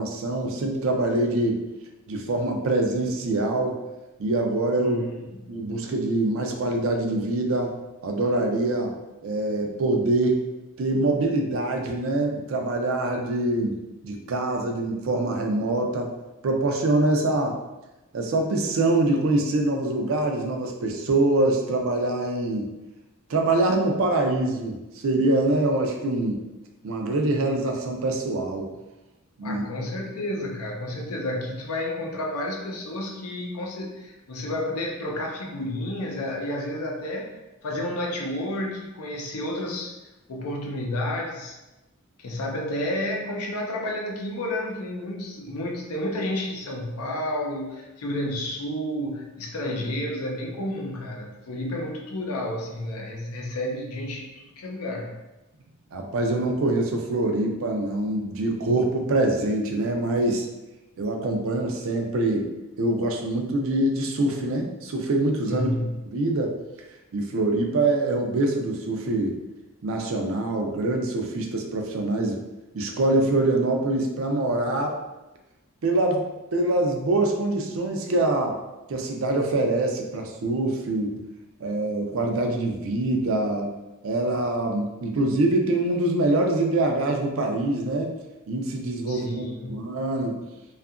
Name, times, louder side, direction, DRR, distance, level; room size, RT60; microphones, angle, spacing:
voice 1, 0.0-1.6 2.1-3.7 4.2-5.0 5.5-7.8 8.0-8.9 9.2-10.4 10.8-13.7 14.0-16.1 16.4-17.5 18.1-22.7 23.3-26.4 26.8-28.7 29.4-29.6 55.9-60.5 61.0-62.5 62.8-65.7 66.1-66.5 67.1-69.4 69.8-72.4 72.7-75.0 75.8-76.2 76.5-78.6 78.9-81.1 81.6-83.7 84.0-88.1 88.5-90.4, right 2 dB, 65° right, 2 dB, 0.4 m, -24 dB
voice 2, 4.8-5.4 29.4-37.3 37.6-39.9 40.3-41.6 42.2-55.2 65.5-66.0 89.1-89.8, left 1 dB, 85° left, -1 dB, 0.5 m, -31 dB
2.7 x 2.3 x 2.4 m, 1.0 s
head